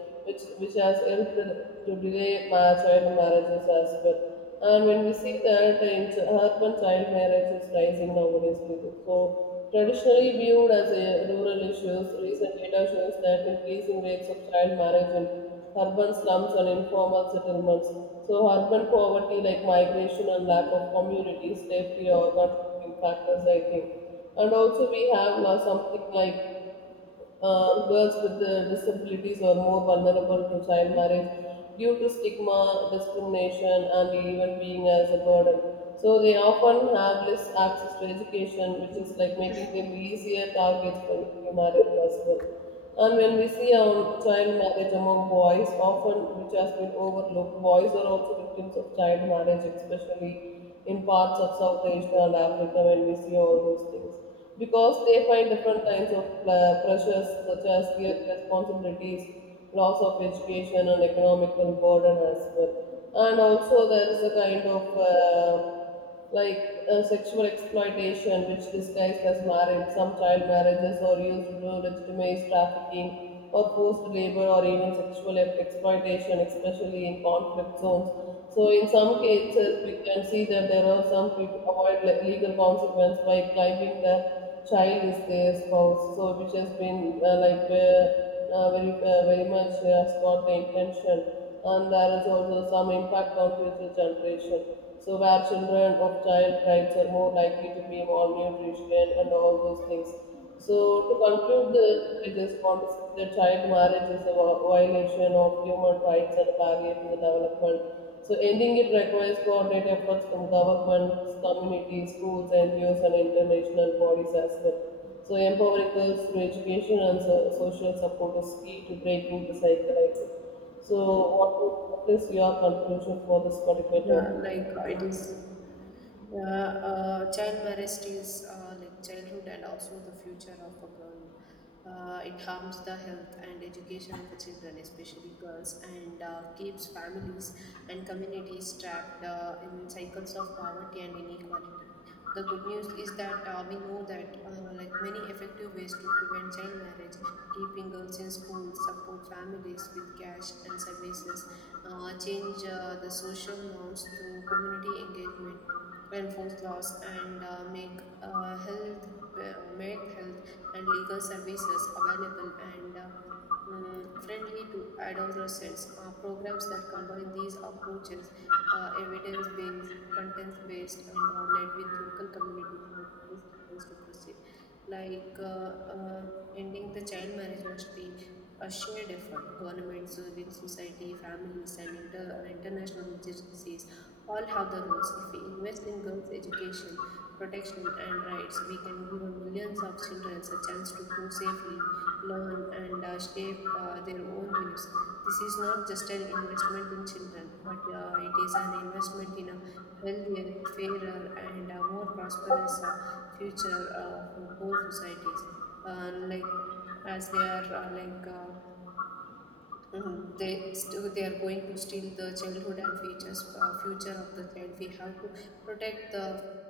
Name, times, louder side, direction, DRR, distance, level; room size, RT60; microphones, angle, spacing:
voice 1, 0.3-4.2 4.6-9.3 9.7-14.2 14.5-15.3 15.7-17.8 18.3-22.6 22.8-23.9 24.4-25.8 26.1-26.3 27.4-31.2 31.8-35.6 36.0-38.9 39.2-42.4 43.0-50.3 50.9-54.1 54.6-59.2 59.7-62.7 63.1-65.6 66.3-66.6 66.9-73.1 73.5-78.0 78.6-84.2 84.7-88.1 88.5-91.2 91.6-94.6 95.1-100.0 100.7-102.9 103.2-107.8 108.3-111.1 111.4-114.8 115.3-120.1 120.9-121.7 122.1-124.2 138.9-139.0 143.3-143.4 144.9-145.0 146.1-146.2 148.8-148.9 150.7-150.9 154.5-154.6 155.9-156.0 157.2-157.3 159.3-159.4 160.9-161.0 161.6-162.2 165.1-165.3 166.5-166.6 168.5-168.8 169.3-169.5 170.1-170.2 171.2-172.0 172.6-173.1 184.5-184.6 185.0-185.1 187.8-188.4 188.8-188.9 190.5-190.6 191.1-191.2 191.8-192.2 193.6-193.8 194.5-194.6 194.9-195.8 196.3-196.7 197.6-197.7 198.3-198.6 201.8-201.9 202.3-203.2 203.6-203.7 204.7-204.8 206.5-206.6 207.3-207.4 212.8-212.9, left 1 dB, 25° left, 4 dB, 0.9 m, -24 dB
voice 2, 9.9-10.4 20.5-20.7 25.3-25.5 38.9-39.0 39.5-39.7 52.7-52.8 55.8-55.9 62.9-63.0 79.5-79.8 96.8-96.9 99.8-100.1 100.3-100.9 104.1-104.2 112.6-112.7 117.6-117.7 118.9-119.6 121.9-122.0 123.9-131.6 131.8-141.7 142.1-155.6 156.1-157.9 158.2-163.1 163.7-169.9 170.1-172.7 173.0-173.4 173.7-178.3 178.6-191.8 192.2-194.9 195.2-200.5 200.8-205.4 205.8-206.5 207.0-208.6 209.9-216.5, equal, ahead, 1 dB, 2.6 m, -40 dB
26.5 x 18.5 x 9.4 m, 2.4 s
head